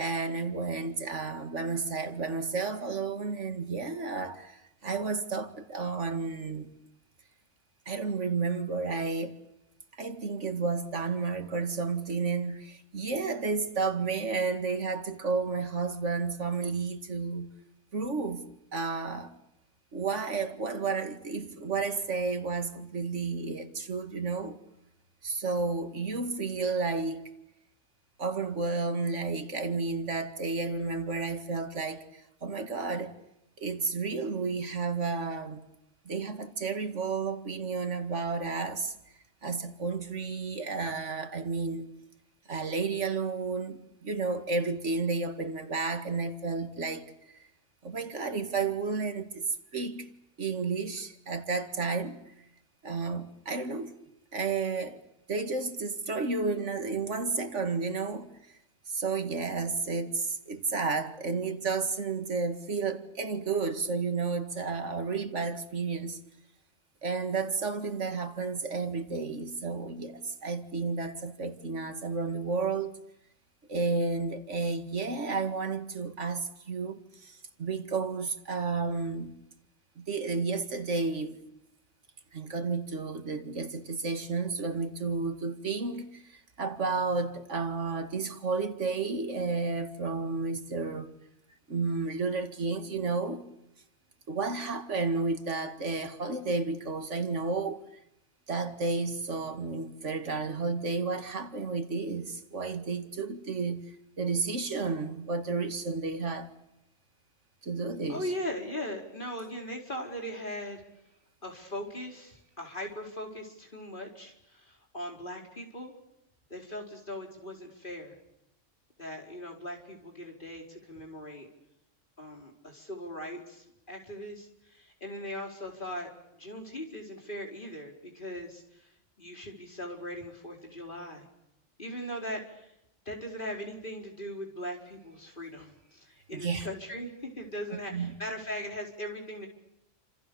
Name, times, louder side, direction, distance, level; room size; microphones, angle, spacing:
voice 1, 0.0-6.7 7.9-9.4 9.9-17.5 17.9-18.4 18.7-19.4 19.9-24.6 25.2-27.4 28.2-33.1 33.6-35.6 36.1-38.9 39.4-41.9 42.5-47.1 47.8-50.1 50.4-52.2 52.8-53.9 54.3-55.0 55.3-58.4 58.9-66.2 67.0-73.0 73.7-79.4 80.0-81.4 82.3-91.1 91.7-93.5 94.3-97.8 98.5-103.8 104.2-106.5 107.6-108.3 136.3-136.7 137.9-138.1, right 4 dB, 85° right, 2.4 m, -32 dB
voice 2, 108.1-110.8 111.4-115.9 116.5-118.2 119.0-121.5 122.2-128.9 129.2-131.3 131.8-132.7 133.0-139.5, equal, 45° left, 4.9 m, -39 dB
29.0 x 27.0 x 7.1 m
omnidirectional pair, 1.2 m